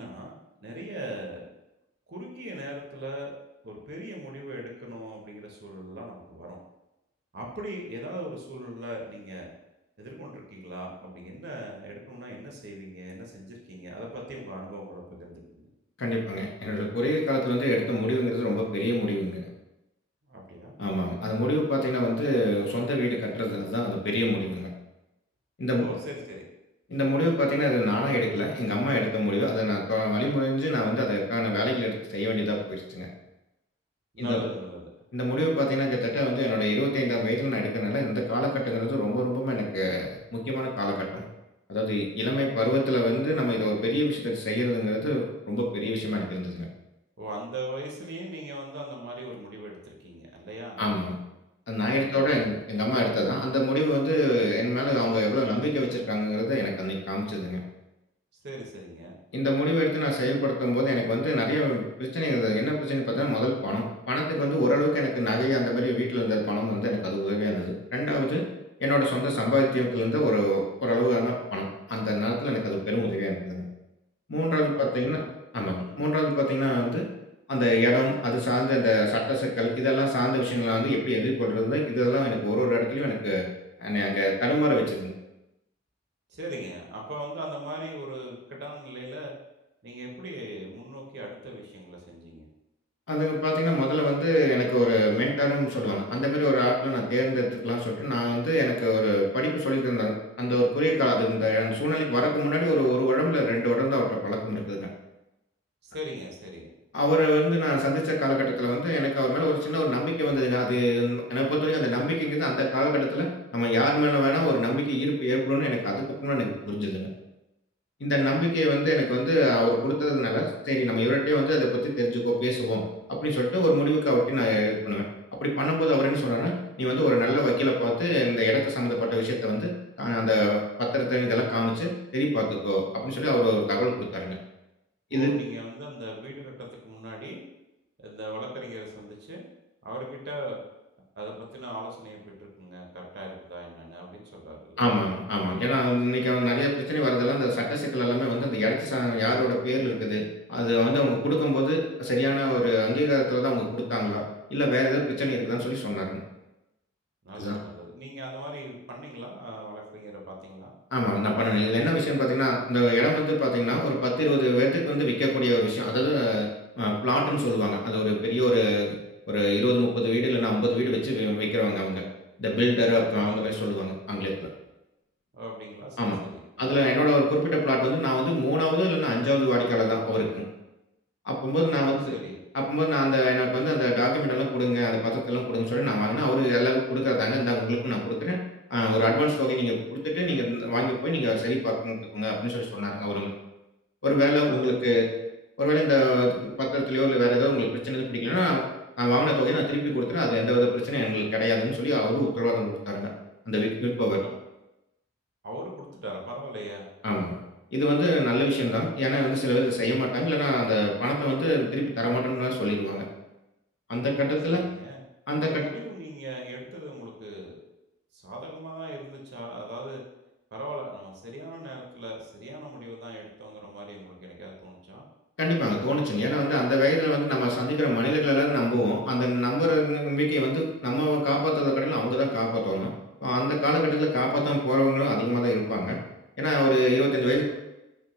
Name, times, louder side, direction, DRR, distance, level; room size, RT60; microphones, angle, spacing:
voice 1, 0.0-1.5 2.1-3.3 3.6-6.6 7.3-9.5 10.0-15.4 20.2-20.7 25.7-26.4 34.1-34.9 47.2-50.8 52.0-52.6 55.4-55.7 58.4-59.2 74.7-75.3 75.8-76.1 86.3-89.3 89.8-92.5 105.8-106.7 135.1-137.4 138.0-139.4 139.8-140.6 141.2-145.0 157.2-160.8 173.2-173.5 175.3-176.8 181.7-182.4 194.5-195.1 204.2-204.3 205.4-206.8 214.5-215.0 215.3-217.6 218.1-220.0 220.5-225.1, right 1 dB, 60° right, 0 dB, 0.7 m, -39 dB
voice 2, 16.0-19.4 20.8-24.7 25.6-25.9 26.9-33.1 34.2-34.4 35.1-41.2 41.7-46.7 50.8-51.1 51.7-57.6 59.3-68.5 68.8-73.6 74.3-75.2 75.5-77.1 77.5-83.5 83.8-85.1 93.1-104.9 106.9-117.1 118.0-122.8 123.1-125.0 125.4-129.7 130.0-134.4 135.1-135.3 144.8-156.2 157.4-157.6 160.9-166.5 166.8-169.0 169.3-172.0 172.4-174.5 176.0-176.2 176.6-180.4 181.2-182.1 182.5-188.4 188.7-193.3 194.0-195.1 195.6-198.7 199.0-203.1 203.5-204.2 207.0-207.4 207.7-213.1 213.9-214.6 215.3-215.7 225.4-232.9 233.2-236.0 236.4-237.5, equal, 70° left, 1 dB, 0.7 m, -25 dB
5.2 x 2.1 x 3.0 m, 0.92 s
head